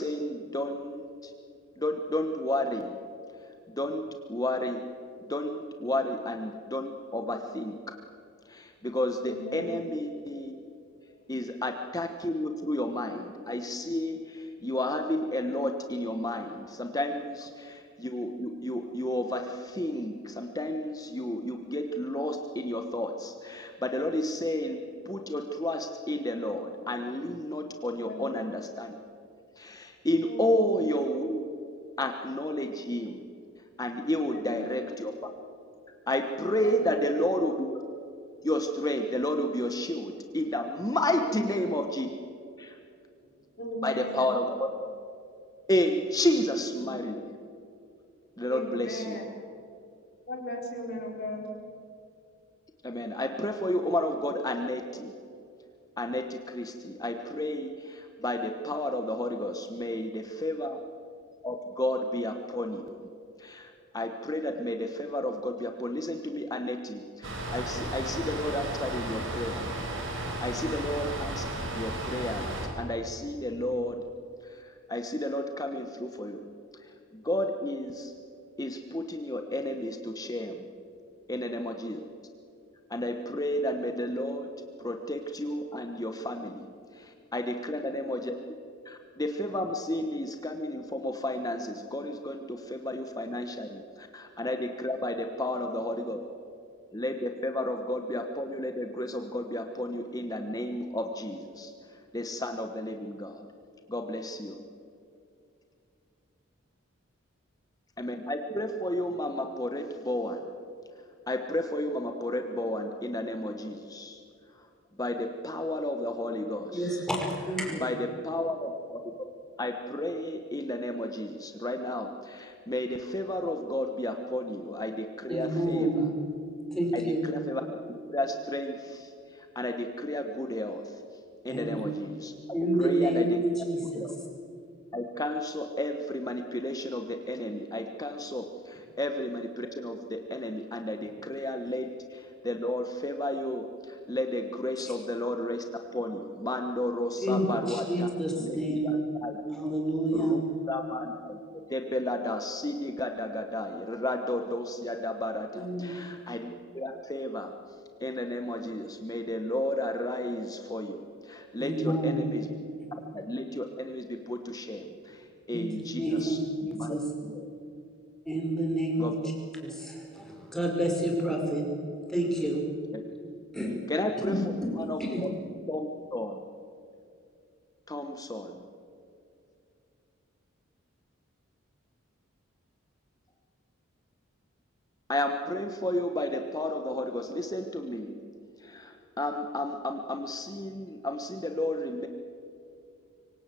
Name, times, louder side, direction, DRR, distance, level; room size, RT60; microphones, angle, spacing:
voice 1, 0.0-1.3 1.8-3.0 3.7-4.8 5.2-7.9 8.4-10.5 11.3-29.0 29.6-31.5 32.0-33.2 33.8-35.2 36.1-37.8 38.4-42.1 42.6-42.8 43.8-44.9 45.7-47.3 48.4-49.2 52.8-55.1 56.0-60.8 61.4-63.1 63.4-69.7 70.2-71.4 71.7-74.1 74.4-76.5 76.8-78.1 78.6-80.7 81.3-82.0 82.9-84.5 84.8-88.3 88.8-96.2 96.9-103.4 103.9-104.6 108.0-110.5 111.3-114.2 115.0-117.0 117.8-119.0 119.6-126.1 126.9-127.8 128.1-131.0 131.4-132.3 132.8-133.4 133.9-134.1 134.9-145.6 145.9-148.1 148.4-149.4 150.1-150.4 150.7-151.4 151.7-157.6 158.0-162.5 163.1-167.0 167.3-167.5 169.0-169.3 172.9-173.0 173.9-175.1 175.7-176.4 177.9-178.6 185.1-188.2 188.6-192.1, left 1 dB, 15° left, 5 dB, 1.2 m, -32 dB
voice 2, 9.2-9.8 28.0-28.4 30.3-30.9 34.3-34.8 36.6-37.0 41.1-41.4 43.6-44.4 46.7-47.0 48.5-49.3 50.3-51.5, left 1 dB, 50° left, -1 dB, 4.8 m, -37 dB
sound 1, 67.2-72.7, right 1 dB, 65° right, 5.1 m, -34 dB
voice 3, 116.7-117.8 125.3-126.1 126.7-127.2 131.5-131.8 132.5-133.4 133.6-134.1 147.2-148.9 149.5-150.4 155.5-156.0 161.6-162.2 165.5-166.4 166.6-167.0 168.3-169.1 169.6-171.7 172.1-172.6 173.5-173.7 174.2-174.7 175.0-175.2, right 1 dB, ahead, -1 dB, 5.4 m, -29 dB
26.0 x 24.5 x 7.7 m, 2.5 s
head